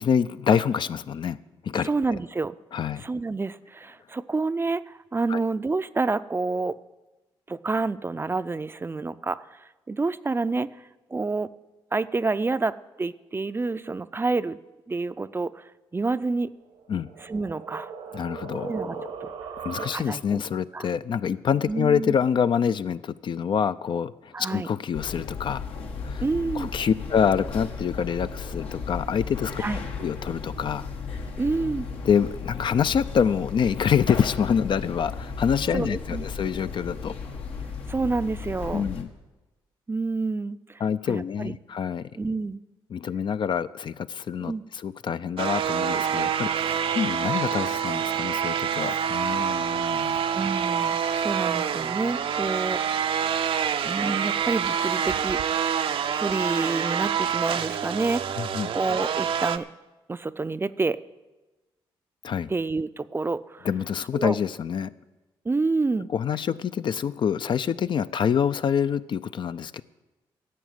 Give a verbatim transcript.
いきなり大噴火しますもんね、怒りっそうなんて。ですよ。はい。そうなんです。そこをね、あはい。の、どうしたらこう、ボカーンとならずに済むのか、で、どうしたらね、こう、相手が嫌だって言っている、その帰るっていうことを言わずにうん。済むのかなるほっていうのがちょど。っと難しい課ですね、題というか。それって。なんか一般的に言われているアンガーマネジメントっていうのは、こう、はい。深呼吸をするとか、うーん。呼吸が荒くなってるからリラックスするとか、相手と少しはい。距離を取るとか。うーん。で、なんか話し合ったらもうね、怒りが出てしまうのであれば、話し合えそうですね。ないですよね、そういう状況だと。そうなんですよ。うん。うーん。相手をね、やっぱりはい、うん。認めながら生活するのってうん。すごく大変だなと思うんですけど、やっぱり、うん、何が大切なんですかね、そういう時は。うーん。うーん、そうなんですよね。こう、うーん、やっぱり物理的距離になってしまうんですかね。うんうん。こう一旦お外に出てはい。っていうところでも、すごく大事とですよね。うーん。お話を聞いててすごく最終的には対話をされるっていうことなんですけ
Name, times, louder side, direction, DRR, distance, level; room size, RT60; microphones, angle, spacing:
voice 1, 0.0-1.4 1.6-1.9 2.7-3.0 5.3-5.4 16.9-17.1 18.1-18.7 19.6-25.7 26.0-26.2 26.5-29.6 30.0-30.9 32.0-37.1 38.7-39.1 40.8-42.1 42.9-50.2 52.0-52.1 58.4-58.7 62.2-62.5 63.6-64.9 66.1-69.8, left 7 dB, 55° left, 13 dB, 0.5 m, -26 dB
voice 2, 1.8-2.6 3.0-6.8 7.5-9.5 9.9-10.7 11.1-11.5 11.9-14.6 14.9-16.5 17.2-17.9 18.6-19.3 19.9-20.4 20.7-20.9 21.7-22.1 24.3-24.7 26.2-26.7 29.6-29.8 31.4-31.9 35.7-36.3 37.9-38.9 39.9-41.6 42.2-42.6 44.4-44.6 50.3-52.8 53.8-55.7 56.1-58.4 58.7-59.7 60.1-61.0 62.5-63.7 64.1-64.4 65.5-66.1, right 3 dB, 25° right, 14 dB, 0.5 m, -28 dB
sound 1, 16.6-20.4, right 6 dB, 85° right, 1.4 m, -38 dB
sound 2, 24.9-39.0, left 5 dB, 80° left, 1.6 m, -35 dB
sound 3, 45.4-59.6, right 8 dB, 65° right, 0.6 m, -26 dB
11.0 x 7.2 x 9.3 m, 1.1 s
supercardioid pair, 65°, 10 cm